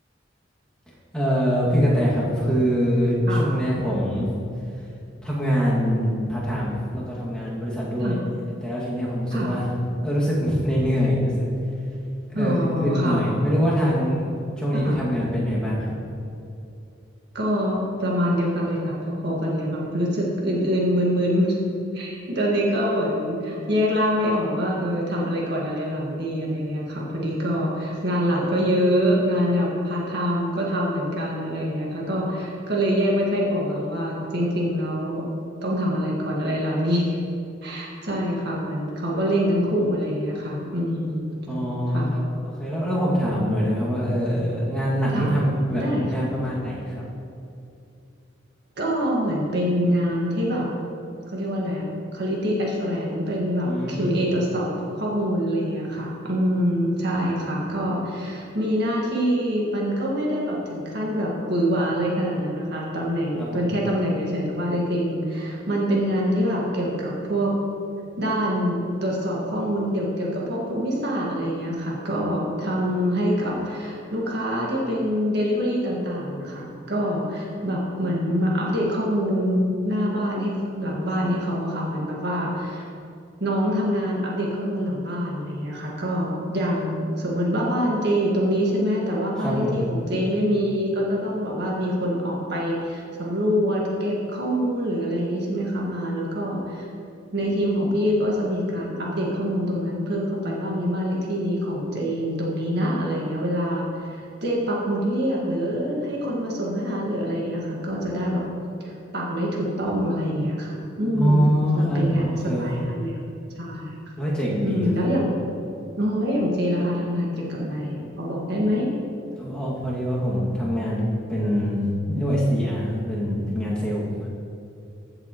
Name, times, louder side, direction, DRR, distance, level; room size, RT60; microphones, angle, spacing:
voice 1, 1.1-4.3 4.8-4.9 5.2-8.2 8.6-9.7 10.0-11.5 12.3-15.9 41.5-47.0 53.6-54.3 63.4-63.7 89.4-89.8 111.1-112.8 114.2-114.9 119.3-121.0 121.3-124.3, equal, 5° left, -8 dB, 2.1 m, -24 dB
voice 2, 12.4-13.2 14.7-14.9 17.3-21.6 21.9-35.2 35.6-37.1 37.6-41.2 41.9-42.2 45.1-45.3 45.8-46.0 48.8-50.7 51.3-51.8 52.1-67.6 68.2-82.8 83.4-96.9 97.3-108.5 108.8-113.1 113.6-114.0 114.6-115.3 116.0-118.9, equal, 60° right, -3 dB, 1.7 m, -25 dB
15.0 x 7.6 x 3.1 m, 2.6 s
head